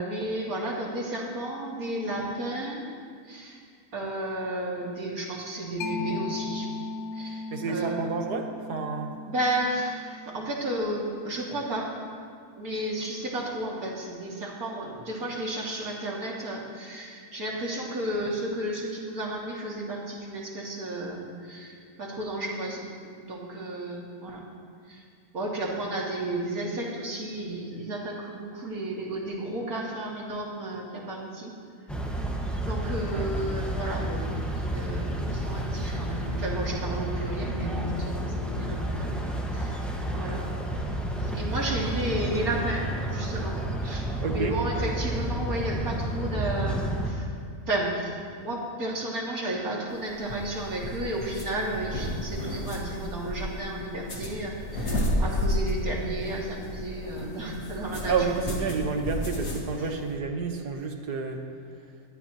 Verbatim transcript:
Mais voilà, donc des serpents, des lapins, euh, des, je pense que c'est des bébés aussi. Mais c'est des serpents Euh, dangereux? Enfin, ben, en fait, euh, je crois pas. Mais je sais pas trop en fait. Les serpents, moi, des fois je les cherche sur internet. euh, J'ai l'impression que ce que ce qui nous a ramenés faisait partie d'une espèce euh, pas trop dangereuse. Donc euh, voilà. Bon, et puis après on a des, des insectes aussi. Ils, ils attaquent beaucoup les, les- des gros cafards énormes euh, qu'il y a par ici. Donc euh, voilà. Donc, ils sont actifs, hein. Enfin bon, je parle au pluriel, mais ils sont actifs. Voilà. Et moi j'ai eu les, les lapins, justement. ok. Mais bon, effectivement, ouais, il n'y a pas trop de. Enfin, moi personnellement, j'avais pas trop d'interaction avec eux et au final, euh, ils finissaient toujours à niveau dans le jardin en liberté, euh, à creuser les terriers, à s'amuser euh, dans, dans la Ah, au moins, nature. c'est bien, ils vivent en liberté parce que quand je vois chez mes amis, ils sont juste. euh,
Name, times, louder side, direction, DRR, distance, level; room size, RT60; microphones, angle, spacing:
voice 1, 0.0-2.9 3.3-3.6 3.9-6.7 7.1-8.0 9.3-11.9 12.6-24.4 24.9-25.0 25.3-31.5 32.6-34.2 34.5-39.1 39.5-39.8 40.1-40.5 41.2-47.3 47.7-58.1, right 1 dB, 65° right, -4 dB, 2.9 m, -33 dB
Mallet percussion, 5.8-13.1, left 4 dB, 85° left, 1.2 m, -39 dB
voice 2, 7.5-9.1 33.1-33.3 44.2-44.6 58.0-61.4, right 5 dB, 90° right, 3 dB, 1.8 m, -29 dB
sound 1, 31.9-47.1, right 1 dB, ahead, 1.4 m, -31 dB
sound 2, 49.9-60.1, left 1 dB, 65° left, 2.3 m, -32 dB
20.5 x 13.0 x 3.0 m, 2.3 s
omnidirectional pair, 1.6 m